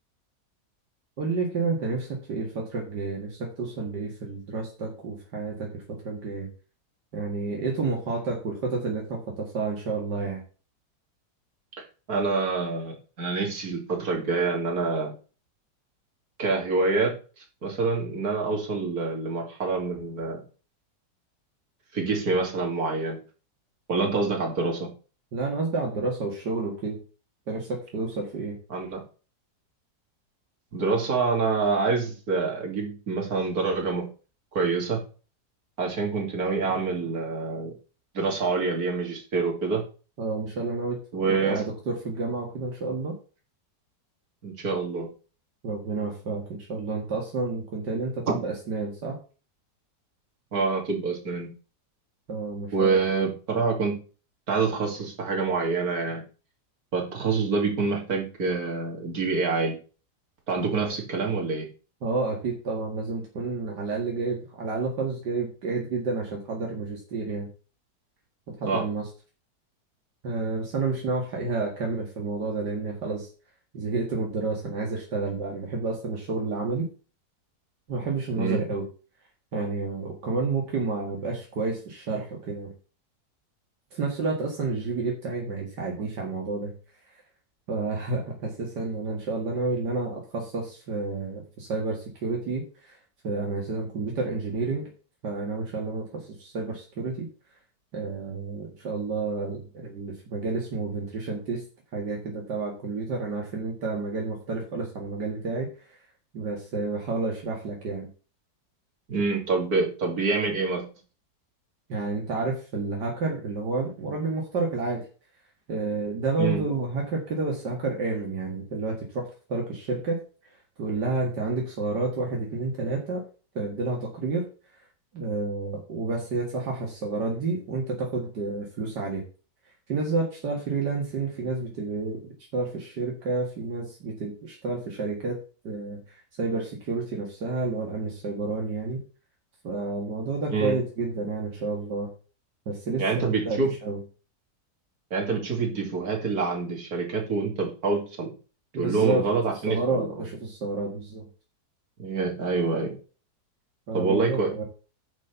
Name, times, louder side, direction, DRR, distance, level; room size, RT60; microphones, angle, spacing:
voice 1, 1.2-6.5 7.1-10.4 25.3-27.0 27.5-28.6 40.2-41.0 41.3-43.1 45.6-49.2 52.3-53.0 62.0-67.5 68.6-69.0 70.2-73.3 73.7-76.9 77.9-78.8 79.5-82.7 83.9-86.7 87.7-93.0 93.2-94.9 95.2-97.3 97.9-101.6 101.9-105.7 106.3-108.1 111.9-115.0 115.7-119.2 119.5-120.2 120.8-123.2 123.6-124.4 125.1-129.2 129.9-132.2 132.5-135.4 135.6-139.0 139.6-142.1 142.7-144.0 148.7-149.2 149.7-151.3 153.9-154.6, right 3 dB, 75° right, -1 dB, 2.5 m, -30 dB
voice 2, 12.1-15.1 16.4-20.4 21.9-23.2 23.9-24.9 28.7-29.0 30.7-34.1 34.5-35.0 35.8-37.7 38.1-39.8 41.1-41.6 44.4-45.1 48.3-48.4 50.5-51.5 52.7-53.9 54.5-56.2 56.9-59.8 60.5-61.7 68.7-68.8 78.4-78.6 86.0-86.1 109.1-110.8 116.4-116.6 140.5-140.8 143.0-143.7 145.1-148.3 148.7-150.3 152.0-152.9 153.9-154.5, right 4 dB, 60° right, 0 dB, 3.1 m, -26 dB
10.5 x 4.3 x 6.8 m, 0.36 s
omnidirectional pair, 1.8 m